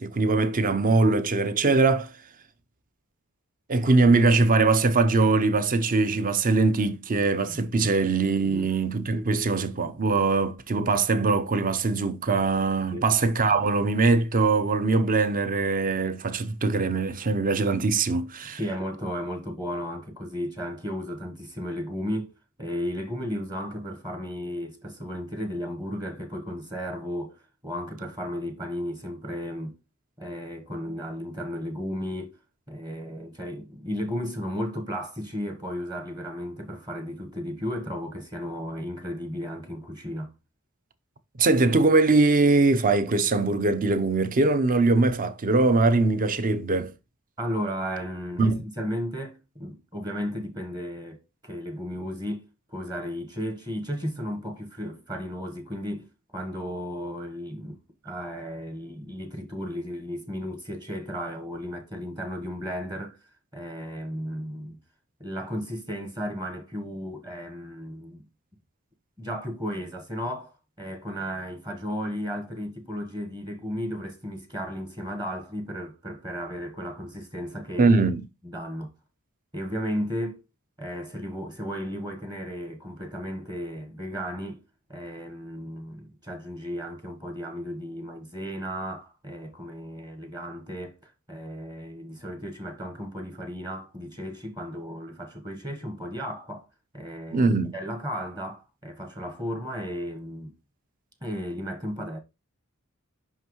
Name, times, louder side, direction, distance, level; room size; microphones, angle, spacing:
voice 1, 0.0-2.1 3.7-18.6 41.4-46.9 48.4-48.6 77.8-78.2 97.3-97.7, right 3 dB, 40° right, 0.7 m, -22 dB
voice 2, 7.5-7.9 8.4-8.7 12.9-13.1 18.5-22.3 22.6-29.8 30.2-32.4 32.7-40.3 47.4-56.1 56.3-63.2 63.5-64.8 65.2-68.2 69.2-77.9 78.4-78.9 79.5-80.4 80.8-84.6 84.9-96.7 96.9-100.5 101.2-102.2, equal, 20° right, 1.2 m, -34 dB
5.8 x 5.5 x 3.0 m
head